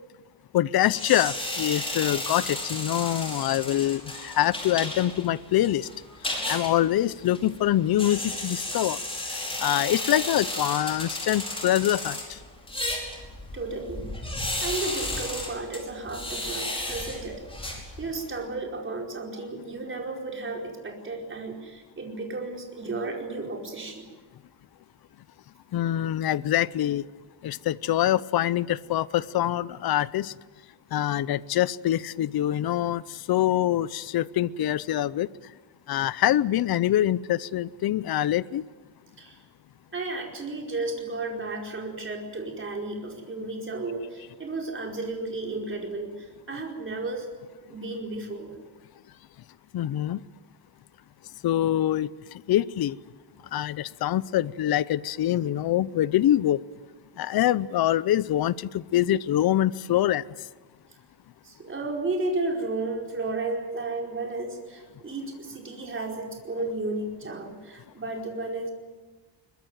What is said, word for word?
Oh, Dasha. Yes, uh, got it. No, I will have to add them to my playlist. I'm always looking for a new music to discover. Uh, it's like a constant treasure hunt. Totally. And the discover part is a half the fun, isn't it? You stumble upon something you never would have expected and it becomes your new obsession. Hmm, exactly. It's the joy of finding that perfect song or artist uh, that just clicks with you, you know. So, shifting gears a bit. Uh, have you been anywhere interesting uh, lately? I actually just got back from a trip to Italy a few weeks ago. It was absolutely incredible. I have never been before. Mm-hmm. So, it, Italy. Uh, that sounds a- like a dream, you know. Where did you go? I have always wanted to visit Rome and Florence. Uh, we did a Rome, Florence, and Venice. Each city has its own unique charm, but the Venice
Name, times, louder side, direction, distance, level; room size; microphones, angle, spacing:
voice 1, 0.5-5.9 6.5-9.0 9.6-12.4 25.7-27.0 27.4-30.3 30.9-35.3 35.9-38.6 49.7-50.2 51.4-53.0 53.5-56.6 57.2-60.2, left 12 dB, 55° left, 0.7 m, -25 dB
sound 1, 0.8-18.3, left 1 dB, 10° left, 5.2 m, -34 dB
voice 2, 13.5-14.1 14.6-17.4 18.0-24.0 39.2-39.4 39.9-47.3 47.7-48.5 61.4-68.7, right 2 dB, 25° right, 4.8 m, -33 dB
23.0 x 21.0 x 9.4 m
wide cardioid pair, 175°, 45 cm